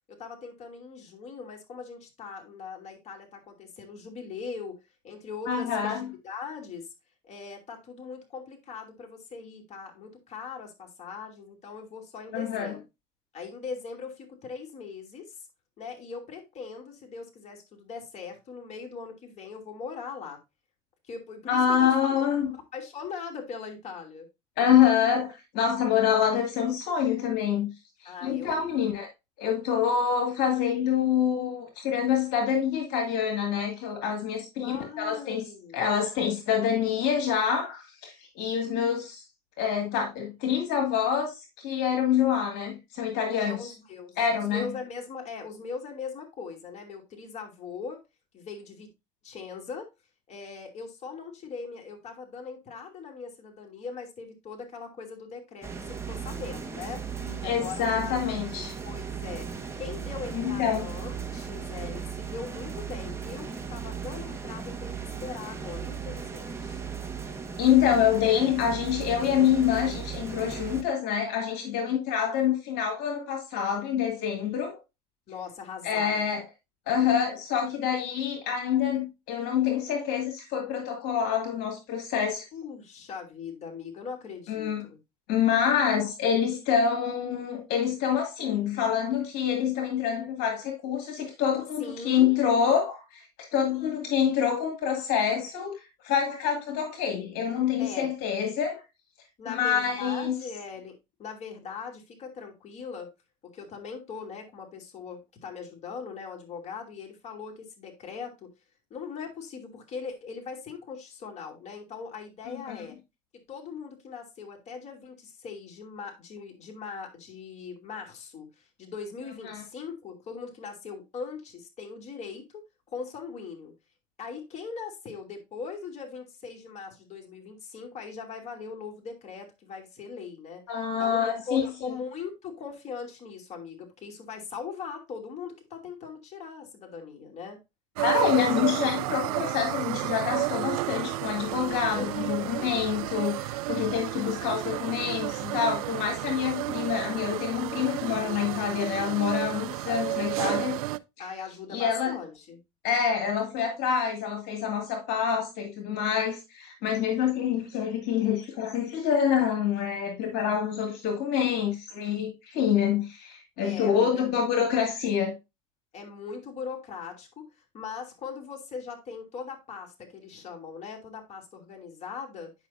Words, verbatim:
Eu estava tentando ir em junho, mas como a gente tá na na Itália tá acontecendo o jubileu, entre outras Aham. festividades, eh, tá tudo muito complicado para você ir, tá muito caro as passagens, então eu vou só em dezembro. Aham. Aí em dezembro eu fico três meses, né, e eu pretendo, se Deus quiser, se tudo der certo, no meio do ano que vem eu vou morar lá. Porque por por isso que eu tô te falando, eu Ah. tô apaixonada pela Itália. Aham. Nossa, morar lá deve ser um sonho também. Ah, eu Então, menina, eu tô fazendo tirando a cidadania italiana, né, que eu as minhas primas, elas têm ci Uau! elas têm cidadania já, e os meus, eh, ta trisavós que eram de lá, né, são É, italianos. os meus. Eram, Os meus né? é a mesma é, os meus é a mesma coisa, né, meu trisavô, que veio de Vicenza, eh, eu só não tirei minha eu estava dando entrada na minha cidadania, mas teve toda aquela coisa do decreto que você ficou sabendo, né, que agora Exatamente. pois é. Quem deu entrada Então. antes, eh, se deu muito bem. Eu que estava dando entrada, eu tenho que esperar agora, infelizmente. Então, eu dei a gente eu e a minha irmã, a gente entrou juntas, né, a gente deu entrada no final do ano passado, em dezembro. Nossa, arrasaram. Eh aham. Só que daí ainda eu não tenho certeza se foi protocolado o nosso processo. Puxa vida, amiga, eu não Hum, acredito. mas eles estão eles estão, assim, falando que eles estão entrando com vários recursos e que todo mundo que Sim. entrou que todo mundo que entrou com o processo vai ficar tudo ok. Eu não tenho É. certeza, Na verdade, mas Ellen, na verdade, fica tranquila, porque eu também tô, né, com uma pessoa que tá me ajudando, né, um advogado, e ele falou que esse decreto não não é possível, porque ele ele vai ser inconstitucional, né, então a ideia é Uhum. que todo mundo que nasceu até dia vinte e seis de ma de de ma de março de dois mil e vinte e Uhum. cinco, todo mundo que nasceu antes tem o direito consanguíneo. Aí quem nasceu depois do dia vinte e seis de março de dois mil e vinte e cinco, aí já vai valer o novo decreto que vai ser lei, né. Então eu Ah, tô sim, eu tô sim. muito confiante nisso, amiga, porque isso vai salvar todo mundo que tá tentando tirar a cidadania, né. Ah, e a gente já entrou com o processo, a gente já gastou bastante com advogado, com documento, porque teve que buscar os documentos e tal, por mais que a minha prima a minha eu tenho uma prima que mora na Itália, né, ela mora há muitos anos na Itália, Ai, ajuda e ela bastante. é, ela foi atrás, ela fez a nossa pasta e tudo mais, mas mesmo assim a gente teve que retificar a certidão, eh, preparar uns outros documentos e, enfim, né, é É, toda amiga. uma burocracia. É muito burocrático, mas quando você já tem toda a pasta que eles chamam, né, toda a pasta organizada,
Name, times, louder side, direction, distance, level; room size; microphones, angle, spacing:
voice 1, 0.1-4.8 5.0-6.9 7.2-12.8 13.3-15.5 15.8-20.4 21.1-22.2 22.7-24.3 28.0-28.6 34.6-35.8 43.3-48.0 48.3-48.9 49.2-49.9 50.3-57.0 57.4-58.4 58.8-66.8 75.3-76.3 82.5-85.0 91.8-92.3 97.8-98.1 99.4-103.1 103.4-108.5 108.9-113.0 113.5-122.7 122.9-123.7 124.2-130.6 131.0-131.2 131.5-137.6 141.9-142.8 149.9-150.6 151.2-152.6 163.6-164.3 165.9-172.5, left 5 dB, 40° left, 2.9 m, -40 dB
voice 2, 5.5-6.1 12.3-12.7 21.5-22.5 24.6-27.7 28.0-29.1 29.4-35.5 35.7-39.2 39.6-43.7 44.2-44.7 57.4-58.7 60.3-60.9 67.6-74.8 75.8-76.4 76.9-82.4 84.5-84.8 85.3-93.2 93.5-95.7 96.0-98.8 99.5-100.4 112.5-112.8 119.4-119.6 130.7-131.7 138.0-150.8 151.7-152.2 152.8-165.3, left 8 dB, 60° left, 2.4 m, -26 dB
sound 1, 55.6-70.8, right 6 dB, 15° right, 1.6 m, -37 dB
sound 2, 138.0-151.0, right 18 dB, 85° right, 0.5 m, -32 dB
10.0 x 5.7 x 2.7 m
supercardioid pair, 95°, 18 cm